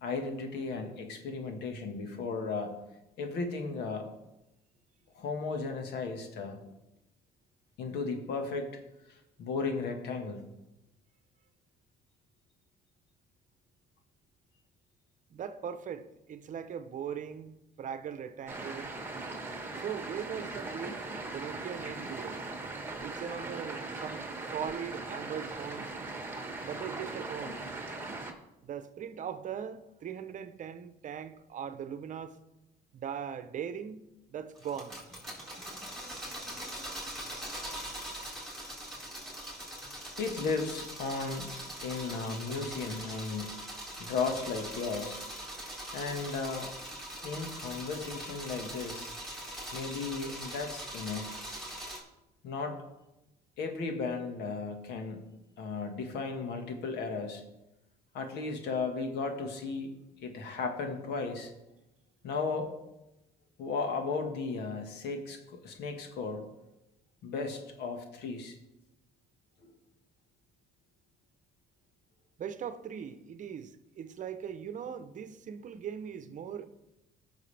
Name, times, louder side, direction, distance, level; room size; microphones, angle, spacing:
voice 1, 0.0-2.7 3.2-4.1 5.1-6.6 7.8-8.7 9.1-10.4 40.2-41.5 41.8-43.6 44.0-45.2 45.9-46.7 47.2-49.1 49.7-51.4 52.4-52.8 53.6-55.2 55.6-57.4 58.1-59.9 60.2-61.5 62.2-62.7 63.6-66.4 67.2-68.6, left 4 dB, 80° left, 1.7 m, -35 dB
voice 2, 15.3-18.9 19.8-22.4 23.0-25.9 26.6-27.6 28.6-32.4 32.9-35.0 72.4-76.7, right 8 dB, 50° right, 0.8 m, -40 dB
sound 1, 18.5-28.3, right 2 dB, 15° right, 1.6 m, -40 dB
sound 2, 34.6-52.0, right 1 dB, ahead, 4.3 m, -42 dB
17.5 x 6.5 x 3.4 m
cardioid pair, 110°, 17 cm